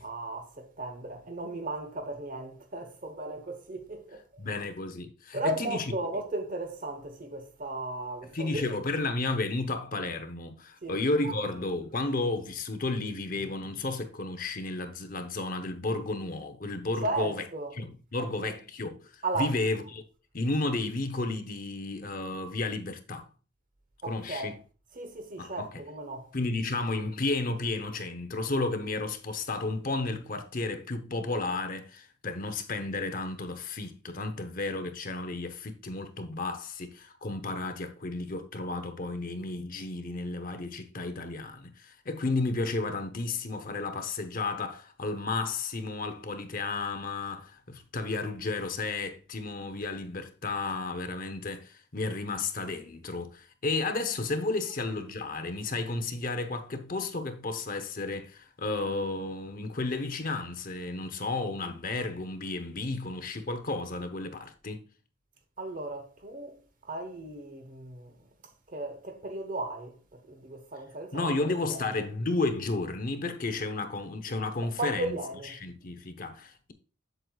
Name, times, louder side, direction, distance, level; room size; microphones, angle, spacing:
voice 1, 0.0-4.2 5.3-8.7 10.8-11.0 11.2-11.3 17.0-17.7 18.2-18.5 19.2-19.6 24.0-24.5 24.9-26.3 65.6-68.2 68.7-72.0 74.6-75.6, right 2 dB, 40° right, 1.1 m, -36 dB
voice 2, 4.4-5.8 8.3-17.4 17.8-20.0 20.3-23.2 24.0-24.5 25.4-25.7 26.3-64.9 71.1-75.2 75.4-76.7, left 3 dB, 40° left, 0.8 m, -32 dB
7.8 x 7.8 x 2.3 m
head